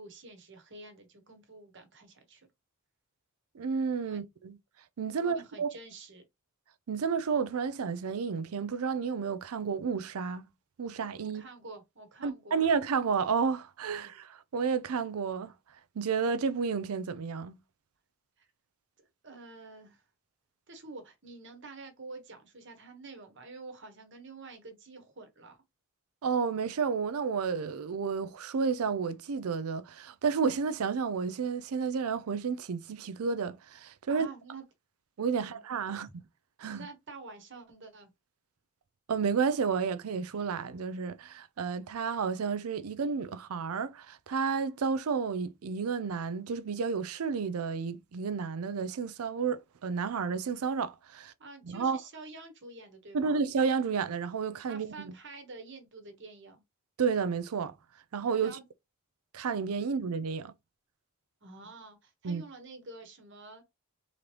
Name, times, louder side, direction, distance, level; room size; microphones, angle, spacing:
voice 1, 0.0-2.5 4.0-4.3 5.2-6.2 11.3-12.6 13.9-14.1 18.4-18.5 19.2-20.0 20.7-25.6 34.1-34.6 35.3-35.6 35.9-36.0 36.7-38.1 51.4-53.4 54.7-56.6 58.4-58.6 61.4-63.6, right 3 dB, 55° right, 1.1 m, -48 dB
voice 2, 3.5-4.6 5.0-5.7 6.9-10.4 10.8-11.4 12.2-15.5 16.0-17.6 26.2-34.3 35.2-36.1 36.6-36.9 39.1-51.3 51.7-52.0 53.1-55.1 57.0-57.7 58.1-58.6 59.3-60.5 62.2-62.4, right 5 dB, 80° right, 0.5 m, -31 dB
3.8 x 3.0 x 3.2 m
head